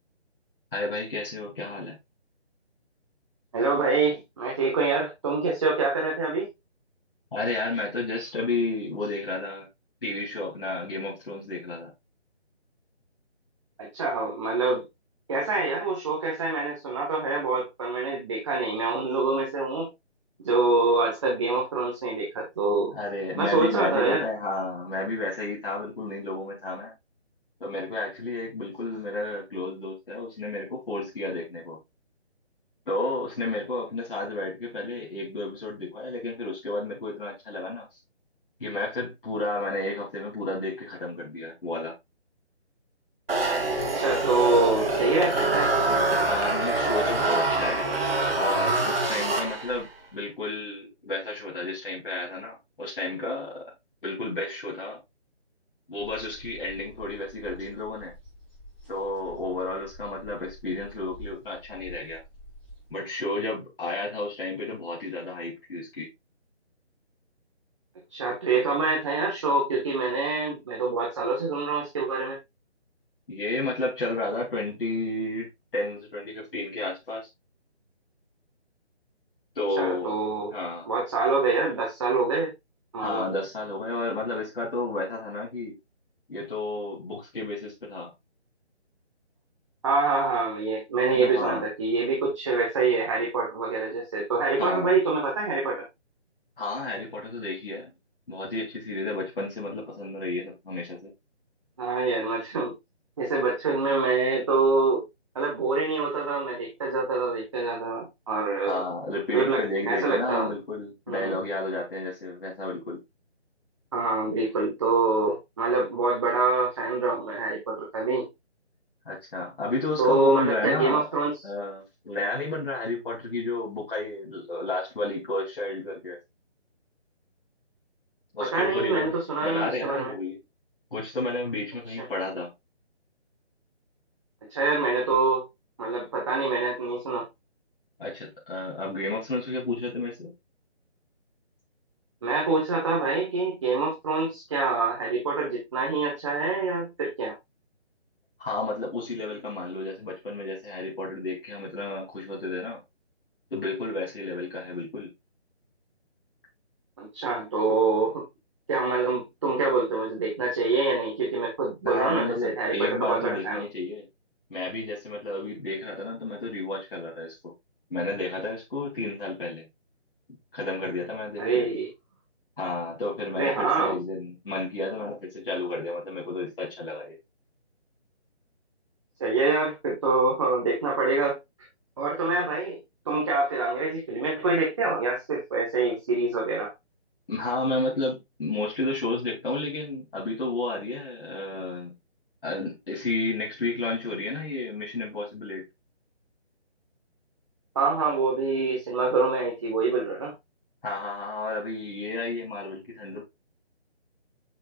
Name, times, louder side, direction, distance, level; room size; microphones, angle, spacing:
voice 1, 0.7-2.0 7.3-9.7 10.0-11.9 22.9-26.9 27.6-31.8 32.9-37.9 38.6-41.9 46.3-47.9 48.3-53.6 54.0-55.0 55.9-58.1 58.9-62.2 62.9-66.1 73.3-77.2 79.5-80.2 80.5-80.9 83.0-85.8 86.3-88.1 91.1-91.6 94.6-95.0 96.6-97.9 98.3-101.1 108.7-113.0 119.0-121.0 121.4-126.2 128.3-129.1 129.4-130.4 130.9-132.5 138.0-140.3 148.4-152.8 153.5-155.1 161.8-164.1 164.5-167.5 167.9-169.7 170.5-171.7 172.6-177.2 187.3-192.0 192.4-195.6 200.8-203.2, left 2 dB, 55° left, 2.9 m, -32 dB
voice 2, 3.5-6.5 13.8-14.8 15.3-19.9 20.4-22.9 23.4-24.2 43.9-45.7 68.1-72.4 79.8-80.6 80.9-82.5 82.9-83.3 89.8-95.8 101.8-102.7 103.2-105.0 105.3-108.8 109.3-110.5 111.1-111.4 113.9-118.3 120.0-121.4 128.4-130.1 134.5-135.4 135.8-137.2 142.2-147.3 157.0-158.2 158.7-163.6 171.4-171.9 173.4-173.9 179.2-181.4 182.0-182.8 183.0-186.7 197.7-200.3, right 3 dB, 25° right, 1.5 m, -25 dB
sound 1, 43.3-49.9, right 2 dB, 55° right, 2.0 m, -25 dB
sound 2, 56.0-62.9, equal, 5° left, 2.2 m, -47 dB
6.9 x 6.3 x 2.4 m
figure-of-eight pair, 160°, 34 cm